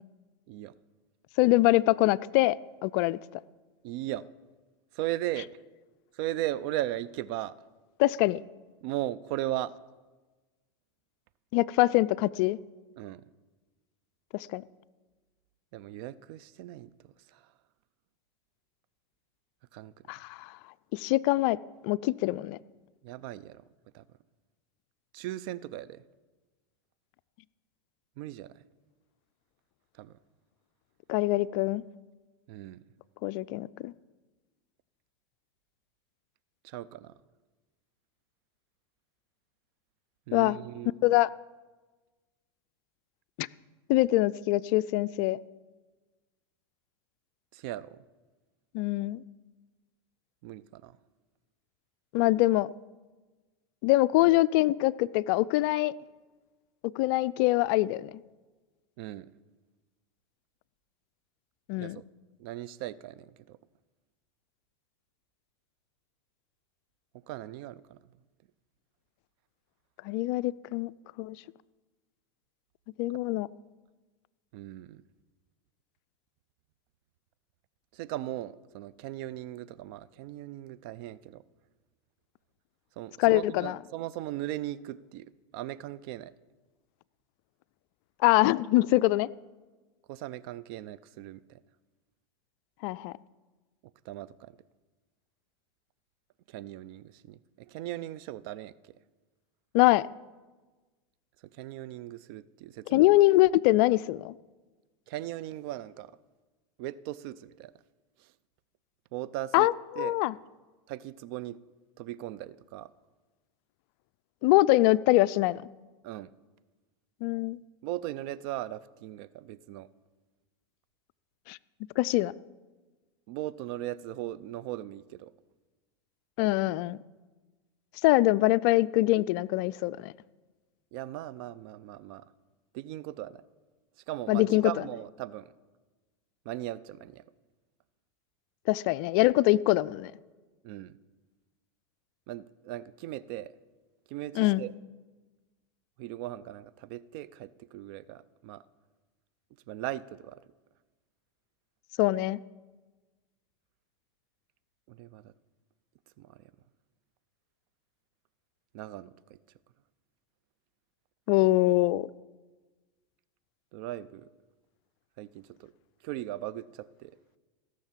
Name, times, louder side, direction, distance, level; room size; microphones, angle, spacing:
voice 1, 1.4-2.6 2.8-3.2 8.0-8.4 11.5-12.6 14.3-14.6 20.1-20.5 20.9-21.6 21.8-22.6 31.1-31.8 33.2-33.9 40.3-40.6 41.0-41.3 43.4-43.5 43.9-45.4 48.7-49.2 52.1-52.7 53.8-55.9 57.0-58.1 61.7-62.0 70.0-70.9 71.2-71.4 73.0-73.5 83.2-83.8 88.2-89.3 92.8-93.1 99.7-100.1 102.9-104.3 109.5-110.3 114.4-115.6 117.2-117.6 121.5-121.6 122.0-122.3 126.4-127.0 128.0-130.1 134.3-134.7 138.7-140.1 144.4-144.6 152.0-152.4 161.3-162.1, left 18 dB, 55° left, 0.4 m, -24 dB
voice 2, 3.8-4.3 4.9-5.6 6.1-7.6 8.8-9.7 13.0-13.2 15.7-16.9 17.3-17.4 19.7-20.2 23.0-23.6 23.9-24.0 25.1-26.0 28.2-28.5 30.0-30.2 32.5-32.8 36.6-37.1 40.3-40.9 47.5-48.0 50.4-51.0 59.0-59.3 61.8-62.0 62.4-63.6 67.1-68.0 74.5-75.0 77.9-81.4 83.0-86.3 90.1-91.6 94.0-94.6 96.5-98.9 101.5-103.1 105.1-106.2 106.8-107.7 108.2-108.3 109.1-109.7 110.0-110.2 110.9-111.6 112.0-112.9 116.0-116.3 117.8-119.9 123.3-125.3 130.9-132.3 132.7-133.4 134.1-135.5 136.4-137.2 140.6-141.0 142.3-143.5 144.1-144.8 146.0-148.6 149.7-150.4 154.9-155.3 156.2-156.5 158.7-159.4 163.7-164.3 165.2-165.7 166.0-167.2, right 14 dB, 60° right, 0.5 m, -38 dB
16.0 x 6.5 x 7.4 m
hypercardioid pair, 115°, 14 cm